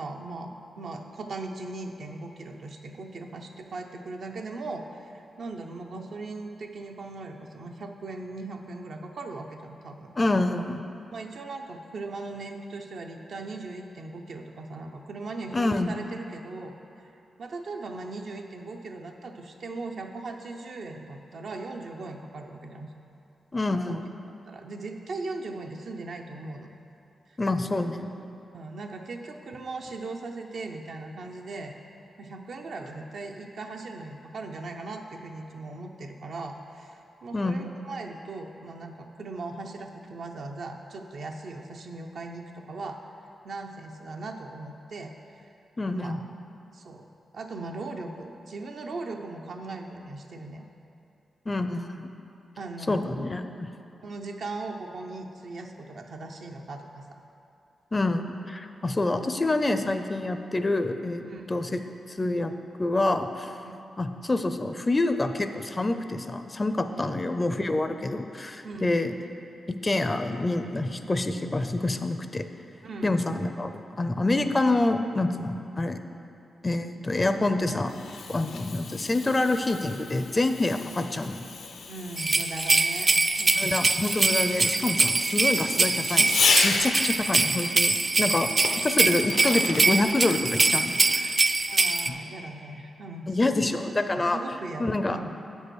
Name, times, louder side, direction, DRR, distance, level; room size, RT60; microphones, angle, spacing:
voice 1, 0.0-10.1 11.1-17.1 17.4-22.9 23.8-24.0 24.5-26.7 27.8-27.9 28.5-31.7 32.2-43.0 43.4-45.1 45.9-46.2 46.7-47.1 47.3-50.7 52.6-53.1 54.0-57.2 61.2-61.5 63.6-63.9 67.0-67.2 68.6-69.0 72.8-73.1 78.4-78.6 81.9-83.1 83.4-83.8 88.3-88.4 91.7-93.8 94.1-95.3, right 3 dB, 70° right, 3 dB, 0.7 m, -39 dB
voice 2, 10.2-10.8 15.5-15.9 23.5-24.0 27.4-28.1 37.3-37.6 45.8-46.2 51.5-52.2 52.9-53.7 57.9-61.2 61.5-61.7 62.1-62.5 62.8-63.5 64.0-69.2 69.7-72.4 73.0-73.7 74.0-76.0 76.6-77.9 78.3-81.5 83.6-86.4 86.6-91.3 92.1-92.2 93.3-94.4 94.8-95.2, left 2 dB, 30° left, 8 dB, 0.4 m, -27 dB
Fireworks, 77.3-87.2 88.6-89.9, left 4 dB, 85° left, 0.6 m, -32 dB
sound 1, 82.2-92.1, right 3 dB, 35° right, 0.3 m, -23 dB
7.7 x 5.4 x 6.2 m, 2.7 s
cardioid pair, 70°, 0 cm